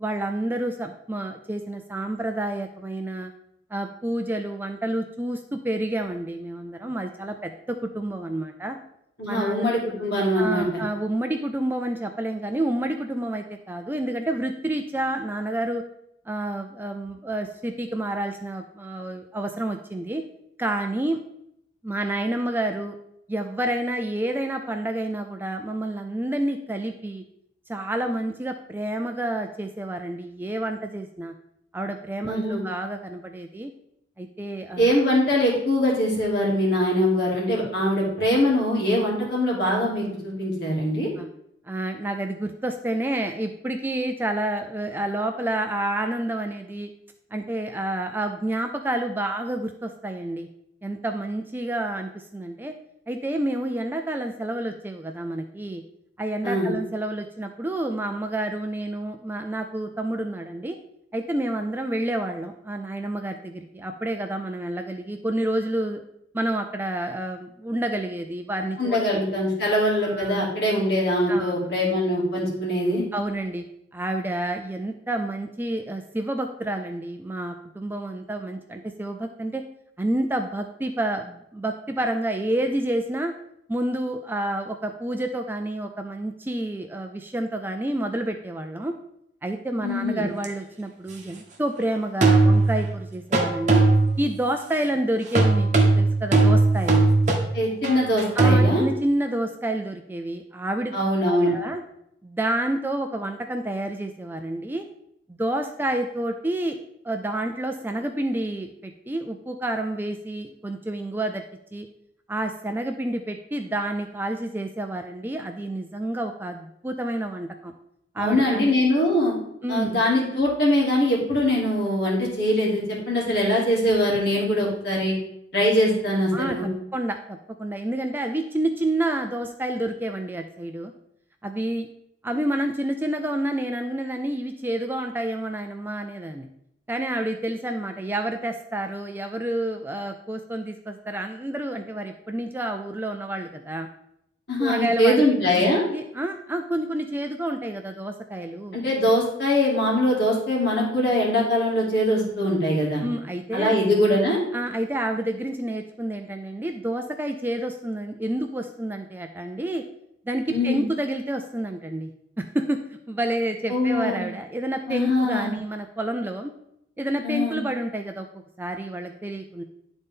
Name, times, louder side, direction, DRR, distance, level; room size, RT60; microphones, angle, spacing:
voice 1, 0.0-3.3 3.7-8.8 9.3-9.8 10.4-15.8 16.3-20.2 20.6-21.2 21.8-23.0 23.3-27.2 27.7-31.3 31.7-33.7 34.2-34.9 41.2-41.3 41.6-46.9 47.3-50.5 50.8-52.7 53.1-55.8 56.2-60.8 61.1-66.0 66.3-69.2 70.0-70.5 71.3-71.7 73.1-73.6 73.9-79.6 80.0-83.3 83.7-88.9 89.4-93.8 94.2-97.1 98.3-100.9 101.2-101.8 102.2-104.8 105.3-106.8 107.0-111.4 111.7-111.9 112.3-117.7 118.1-118.7 119.6-120.0 126.3-130.9 131.4-131.9 132.2-136.5 136.9-143.9 144.6-145.2 145.5-148.8 153.0-153.8 154.5-159.8 160.3-162.1 162.4-162.8 163.1-166.5 167.0-169.6, right 1 dB, 10° right, 5 dB, 0.3 m, -29 dB
voice 2, 9.2-10.8 32.3-32.6 34.8-41.1 56.4-56.7 68.8-73.0 89.8-90.2 97.5-98.8 100.9-101.5 118.2-119.3 119.7-125.1 125.5-126.7 144.5-145.8 148.7-153.0 153.5-154.4 160.5-160.8 163.7-164.2 164.9-165.5 167.2-167.6, left 1 dB, 60° left, -4 dB, 2.5 m, -22 dB
sound 1, 90.4-90.5 92.2-92.9 93.3-94.2 95.3-98.7, right 3 dB, 40° right, 1.0 m, -18 dB
10.5 x 4.0 x 3.6 m, 0.76 s
head